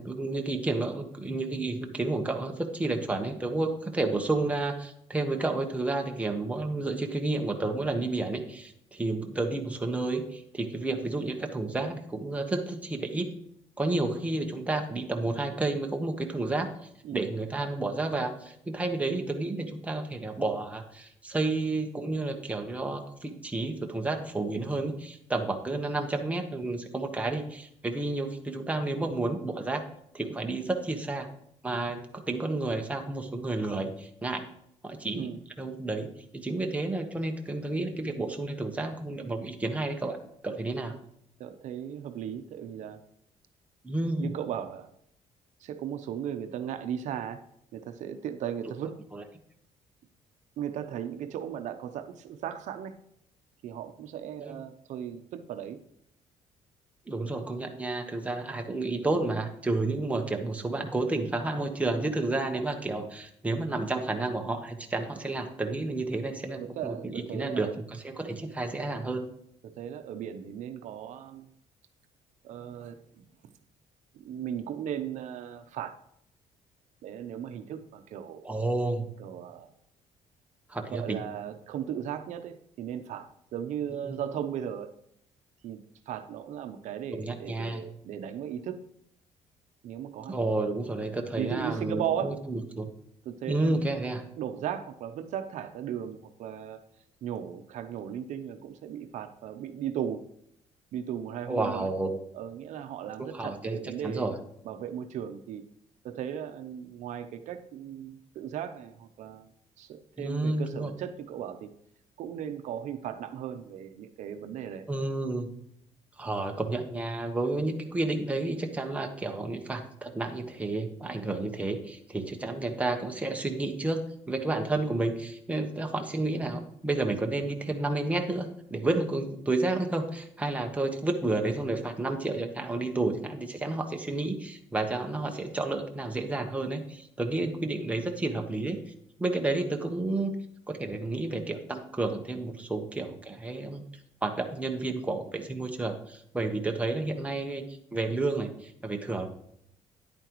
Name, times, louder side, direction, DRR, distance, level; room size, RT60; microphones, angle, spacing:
voice 1, 0.0-13.3 13.8-16.7 17.1-29.8 30.1-31.3 31.6-34.4 34.8-35.3 35.6-36.1 36.3-40.2 40.4-40.9 43.8-44.3 49.1-49.2 54.4-54.6 57.1-69.3 78.4-79.1 80.7-81.2 83.9-84.2 87.1-87.8 90.3-92.9 93.5-94.2 101.5-102.2 103.2-104.4 110.2-110.9 114.9-115.5 116.2-138.8 139.2-140.3 140.7-143.8 144.2-147.6 147.9-149.3, right 2 dB, 10° right, 3 dB, 1.2 m, -31 dB
voice 2, 41.4-43.0 44.2-44.9 45.6-47.4 47.7-48.9 50.6-52.9 53.6-55.8 66.6-67.7 69.6-71.5 72.4-73.3 74.1-76.0 77.0-78.4 79.2-79.7 80.9-84.9 85.6-88.8 89.8-90.4 91.4-92.4 93.3-93.8 94.4-96.8 97.2-100.2 100.9-101.9 102.3-104.3 104.6-105.6 106.0-109.5 109.8-111.7 112.2-114.9 132.9-133.1, right 9 dB, 70° right, 8 dB, 0.7 m, -36 dB
10.5 x 8.8 x 3.1 m, 0.73 s
cardioid pair, 130°, 13 cm